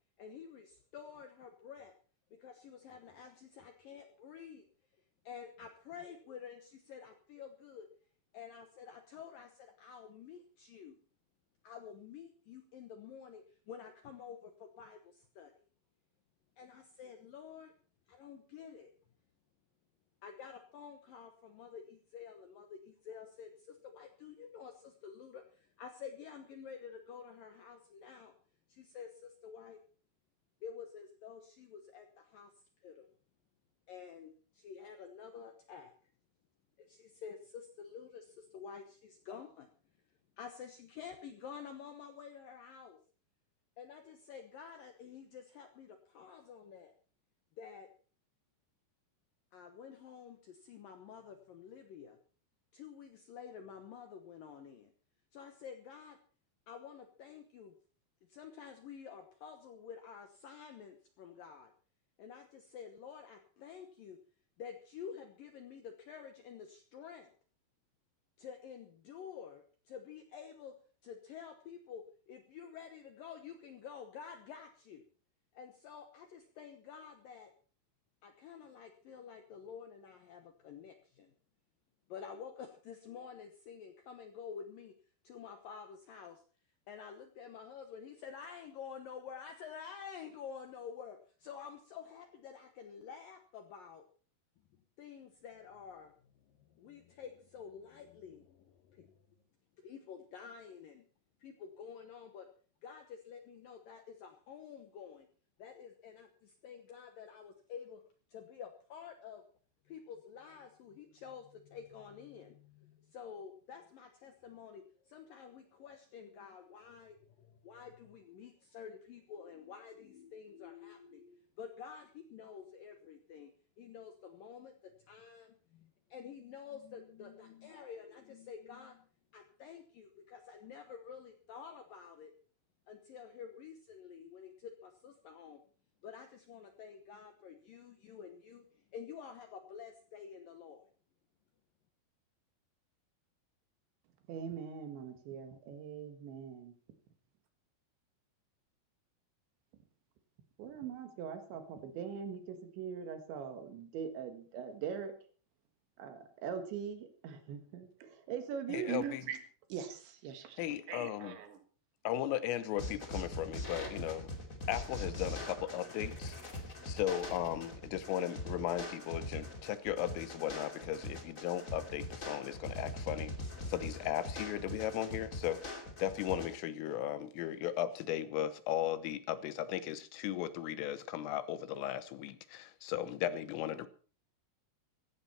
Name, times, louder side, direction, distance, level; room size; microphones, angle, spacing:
voice 1, 0.2-1.9 2.3-4.6 5.2-7.9 8.3-11.0 11.6-15.5 16.6-17.7 18.1-18.9 20.2-28.3 28.7-29.8 30.6-32.5 32.8-33.1 33.9-35.9 36.8-39.7 40.4-43.0 43.8-46.9 47.6-47.9 49.5-52.2 52.7-54.9 55.3-56.2 56.7-57.8 58.3-61.7 62.2-64.2 64.6-67.3 68.4-70.7 71.0-75.0 75.5-77.5 78.2-81.3 82.1-84.9 85.2-86.4 86.9-94.0 95.0-96.1 96.5-99.2 99.8-101.0 101.4-102.5 102.8-105.3 105.6-108.0 108.3-109.4 109.9-123.5 123.8-129.1 129.3-132.3 132.9-135.6 136.0-140.8, left 7 dB, 75° left, 2.1 m, -50 dB
voice 2, 144.3-146.7 150.6-155.1 156.0-159.4 159.7-161.7, right 7 dB, 70° right, 3.8 m, -41 dB
voice 3, 158.7-159.2 160.6-161.4 162.1-164.3 164.7-173.3 173.7-183.9, left 12 dB, 90° left, 3.6 m, -36 dB
sound 1, 162.8-176.5, left 1 dB, 25° left, 2.0 m, -42 dB
17.0 x 15.0 x 4.3 m
omnidirectional pair, 5.7 m